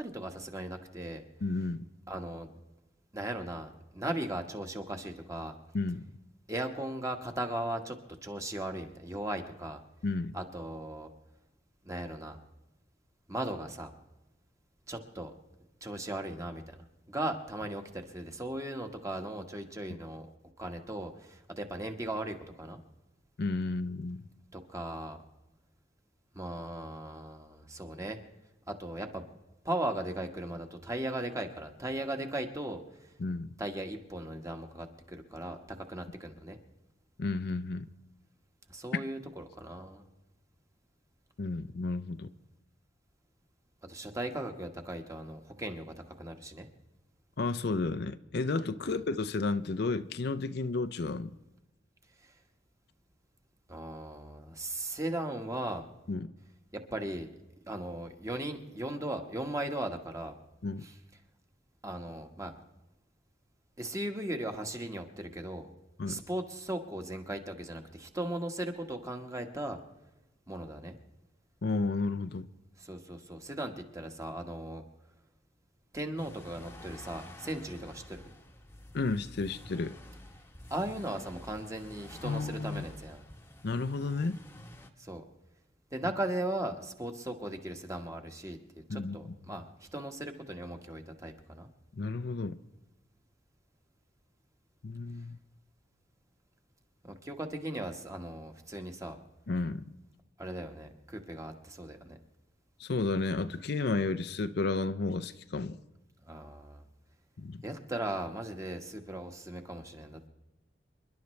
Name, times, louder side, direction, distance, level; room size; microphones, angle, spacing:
voice 1, 0.0-1.2 2.1-2.5 3.1-5.5 6.5-9.8 10.3-11.1 11.8-12.4 13.3-13.9 14.9-15.3 15.8-16.6 17.1-20.3 20.6-22.8 24.5-25.2 26.3-28.2 28.7-29.3 29.6-33.1 33.6-35.6 35.9-36.6 38.7-40.0 43.9-46.7 48.9-49.0 52.2-52.3 53.7-55.9 56.7-57.3 57.7-60.4 60.8-60.9 61.8-62.5 63.8-65.7 66.1-69.8 70.5-71.0 72.8-74.8 75.9-78.3 80.7-83.3 85.0-85.2 85.9-91.7 97.0-99.2 100.4-102.2 106.2-106.8 107.6-110.3, right 1 dB, 20° right, 1.4 m, -38 dB
voice 2, 1.4-1.8 5.7-6.0 10.0-10.4 23.4-24.2 33.2-33.5 37.2-37.9 41.4-42.3 47.4-51.4 56.1-56.3 60.6-60.8 66.0-66.2 71.6-72.5 78.9-80.0 82.2-82.8 83.6-84.4 88.9-89.4 91.9-92.6 94.8-95.4 99.5-99.8 102.8-105.8 107.4-107.6, left 3 dB, 60° left, 0.6 m, -32 dB
sound 1, 76.2-84.9, left 1 dB, 15° left, 1.1 m, -50 dB
28.0 x 11.5 x 3.2 m
head